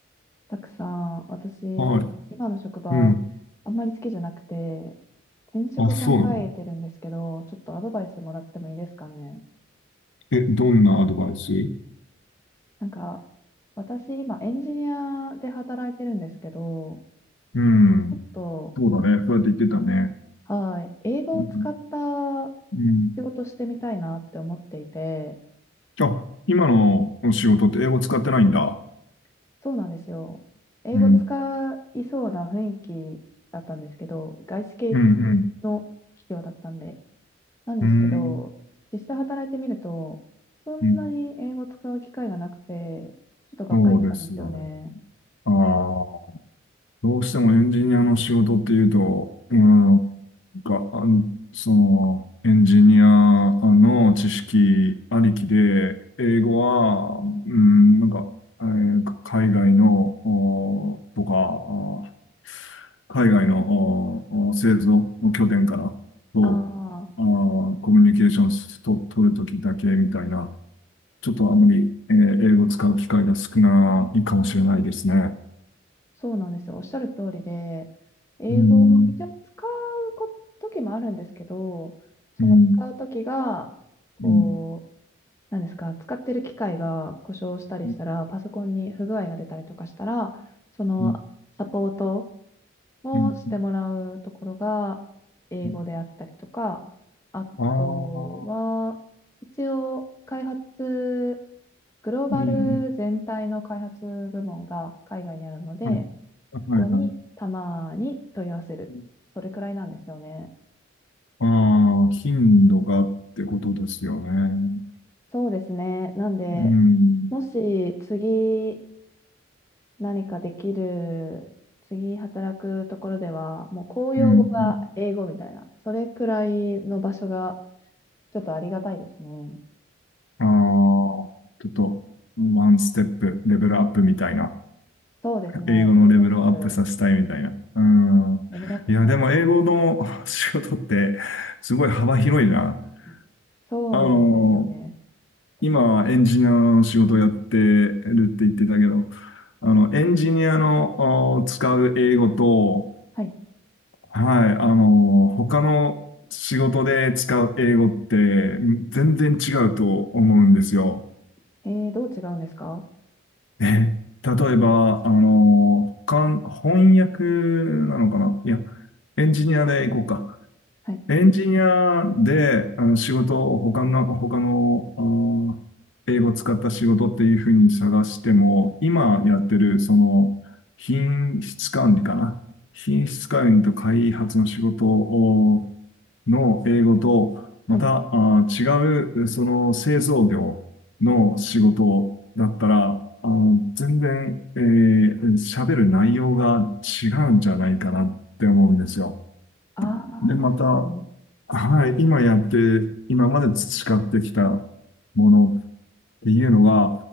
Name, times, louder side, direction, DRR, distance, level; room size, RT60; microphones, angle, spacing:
voice 1, 0.5-2.0 2.4-3.1 3.6-4.9 5.5-9.4 12.8-13.2 13.8-17.0 18.4-18.7 20.5-22.5 23.2-25.3 29.6-30.4 30.8-33.2 33.5-35.0 35.6-35.8 36.3-36.9 37.7-38.5 38.9-40.2 40.7-43.1 43.6-44.9 66.4-67.1 76.2-77.9 78.4-79.3 79.6-80.3 80.6-81.9 82.4-83.7 84.2-84.8 85.5-90.4 90.8-91.1 91.6-92.2 93.0-95.0 95.5-96.3 96.5-96.8 97.3-97.5 97.8-99.0 99.6-101.4 102.0-106.0 106.8-107.1 107.4-108.9 109.3-110.5 115.3-116.7 117.3-118.8 120.0-121.5 121.9-127.5 128.3-129.6 135.2-136.8 138.5-139.1 143.1-143.2 143.7-144.9 153.2-153.3 161.6-162.8 170.8-171.0 187.7-187.8 199.8-200.3 200.7-201.0, left 1 dB, 15° left, 4 dB, 1.4 m, -29 dB
voice 2, 5.8-6.4 10.3-11.7 17.5-18.2 18.8-20.1 21.3-21.7 22.7-23.2 26.0-26.2 26.5-28.8 30.9-31.2 34.9-35.5 37.8-38.4 40.8-41.0 43.7-44.6 45.5-46.2 47.0-50.0 50.6-51.3 51.5-58.3 58.6-62.1 62.5-65.9 66.3-66.6 67.2-70.5 71.2-75.3 78.5-79.1 82.4-82.8 84.2-84.5 87.8-87.9 91.0-91.1 93.1-93.5 95.6-95.8 97.6-98.5 102.3-102.8 105.8-106.0 106.5-107.1 108.9-109.0 111.4-113.1 113.4-114.9 116.5-117.3 124.2-124.7 130.4-131.3 131.6-132.0 132.4-134.5 135.7-142.8 143.9-144.7 145.6-152.8 154.1-156.0 156.3-161.0 163.6-163.9 164.2-168.6 169.2-170.2 171.1-175.6 176.1-180.3 180.8-182.3 182.8-185.6 186.3-187.3 187.7-190.6 191.0-192.1 192.4-199.1 199.8-199.9 200.2-200.9 201.5-204.6 205.2-205.6 206.2-206.9, left 2 dB, 75° left, 10 dB, 0.9 m, -19 dB
16.0 x 7.3 x 6.2 m, 0.74 s
head